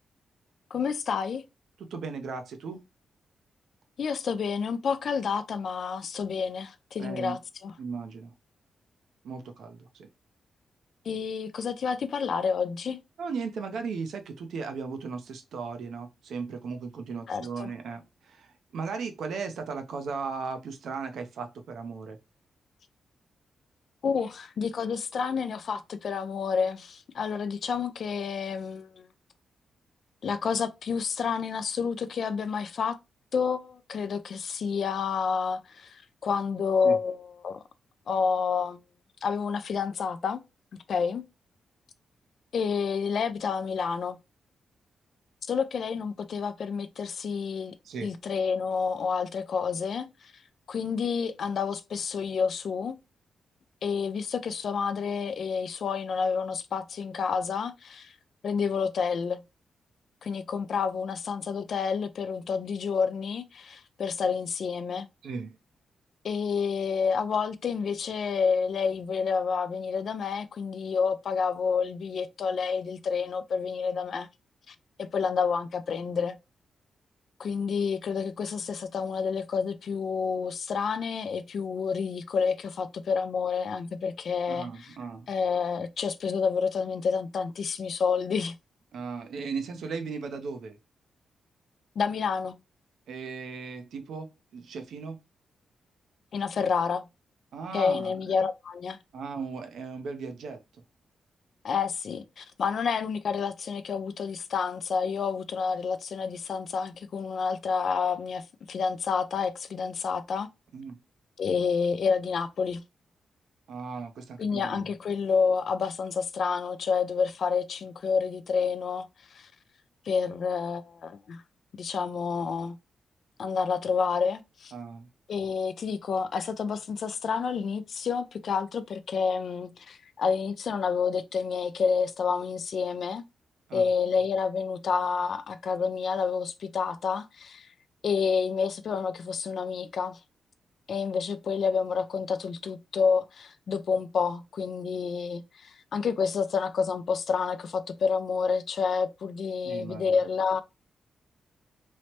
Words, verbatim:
Come stai? Tutto bene, grazie. Tu? Io sto bene, un po' accaldata, ma sto bene, ti Eh, im ringrazio. immagino. Molto caldo, sì. Di cosa ti va di parlare oggi? No, niente, magari sai che tutti abbiamo avuto le nostre storie, no, sempre comunque in Certo. continuazione, eh. Magari qual è stata la cosa più strana che hai fatto per amore? Uh, di cose strane ne ho fatte per amore. Allora, diciamo che mh, la cosa più strana in assoluto che abbia mai fatto credo che sia Sì. quando ho- avevo una fidanzata, ok? E lei abitava a Milano. Solo che lei non poteva permettersi Sì. il treno o altre cose, quindi andavo spesso io su e visto che sua madre e i suoi non avevano spazio in casa, prendevo l'hotel. Quindi compravo una stanza d'hotel per un tot di giorni per stare insieme. Sì. E a volte invece lei voleva venire da me, quindi io pagavo il biglietto a lei del treno per venire da me e poi l'andavo anche a prendere. Quindi credo che questa sia stata una delle cose più strane e più ridicole che ho fatto per amore, anche perché Ah, ah, eh, ci ho speso davvero talmente tan- tantissimi soldi. ah, e nel senso lei veniva da dove? Da Milano Ehm, tipo? Cioè fino? fino a Ferrara, che è in Ah, Emilia Romagna. ah, un è un bel viaggetto. Eh sì, ma non è l'unica relazione che ho avuto a distanza. Io ho avuto una relazione a distanza anche con un'altra mia fidanzata, ex fidanzata, Mh. e era di Napoli. Ah, no, questa anche Quindi quello anche quello abbastanza strano, cioè dover fare cinque ore di treno per, eh, diciamo, andarla a trovare. ah, E ti dico, è stato abbastanza strano all'inizio, più che altro perché mh, all'inizio non avevo detto ai miei che stavamo insieme ah, e lei era venuta a casa mia, l'avevo ospitata e i miei sapevano che fosse un'amica e invece poi le abbiamo raccontato il tutto dopo un po', quindi anche questa è stata una cosa un po' strana che ho fatto per amore, cioè pur di immagino. vederla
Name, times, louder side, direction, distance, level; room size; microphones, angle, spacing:
voice 1, 0.7-1.4 4.0-7.7 11.1-13.0 17.3-17.7 24.0-29.1 30.2-33.0 33.3-37.6 38.1-38.8 39.2-40.4 40.9-41.2 42.5-44.2 45.5-47.7 48.0-50.1 50.7-52.9 53.8-58.1 58.4-59.4 60.2-65.1 66.2-74.3 74.7-76.4 77.4-85.0 85.3-88.6 92.0-92.6 96.3-97.1 97.7-99.0 101.6-110.5 111.4-112.8 114.4-119.5 120.1-121.4 121.7-122.8 123.4-124.7 125.3-133.2 133.7-137.7 138.0-140.2 140.9-150.6, left 6 dB, 60° left, 0.3 m, -29 dB
voice 2, 1.8-2.8 7.0-7.4 7.8-8.3 9.2-10.1 13.2-22.2 36.8-37.0 47.8-48.1 65.2-65.6 84.5-85.3 88.9-90.8 93.1-95.2 97.5-98.1 99.1-100.6 110.7-111.0 113.7-114.9 124.7-125.1 133.7-133.9 149.6-150.1, right 5 dB, 80° right, 0.5 m, -37 dB
3.1 x 2.0 x 2.8 m
cardioid pair, 100°, 0 cm